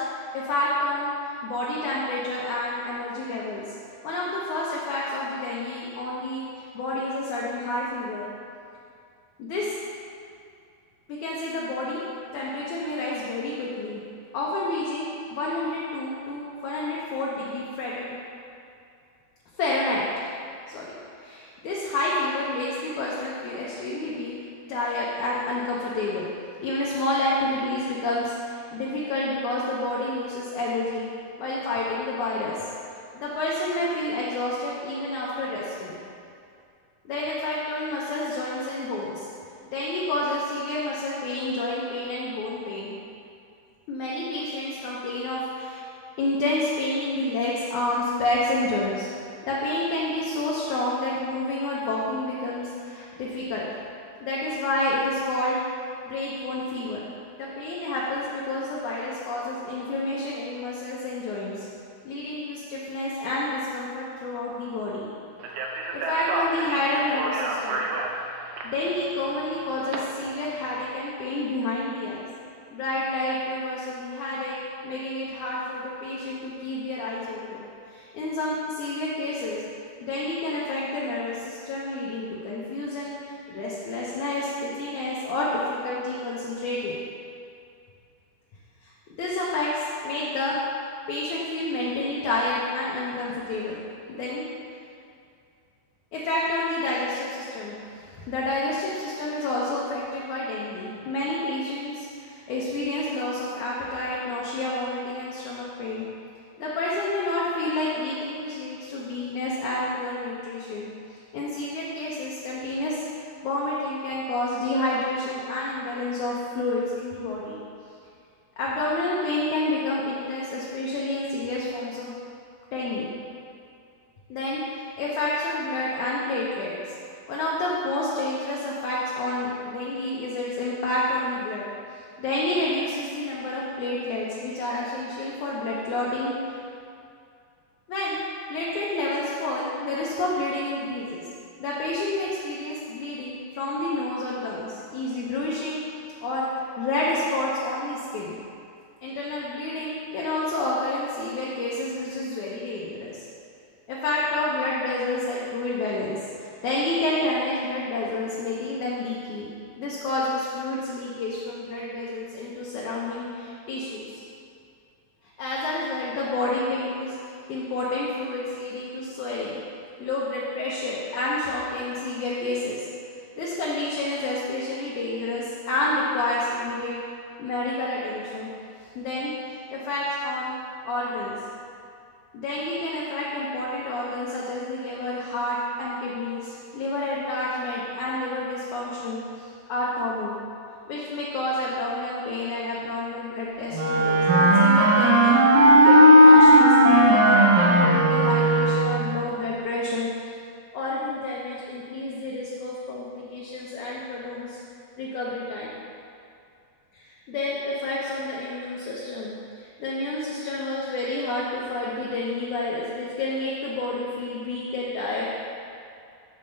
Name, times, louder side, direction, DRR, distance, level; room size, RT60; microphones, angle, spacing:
voice 1, 0.0-3.7 4.0-8.2 9.4-9.8 11.1-12.0 12.3-14.0 14.3-18.1 19.6-20.3 20.7-24.4 24.7-26.3 26.6-31.1 31.4-36.0 37.1-39.3 39.7-42.9 43.9-45.8 46.2-49.1 49.4-53.7 54.2-55.6 56.1-57.0 57.4-61.7 62.0-65.1 65.9-67.9 68.6-72.3 72.7-74.6 74.8-79.6 80.0-87.0 88.8-88.9 89.2-90.6 91.1-93.8 94.2-94.5 96.1-106.1 106.6-117.6 118.6-122.2 122.7-123.1 124.3-126.9 127.3-131.7 132.2-136.6 137.9-138.2 138.5-141.3 141.6-145.8 146.2-148.4 149.0-153.3 153.9-159.5 159.8-164.2 165.4-169.6 170.0-172.9 173.4-177.0 177.4-180.6 180.8-181.4 182.3-190.4 190.9-195.4 195.8-200.1 200.7-204.6 205.0-205.8 206.9-215.3, left 2 dB, 75° left, -5 dB, 1.8 m, -29 dB
Speech, 65.4-70.0, right 2 dB, 85° right, 2.6 m, -30 dB
Wind instrument woodwind instrument, 193.7-199.1, equal, 70° right, 1.7 m, -15 dB
7.1 x 4.3 x 6.5 m, 2.4 s
omnidirectional pair, 4.3 m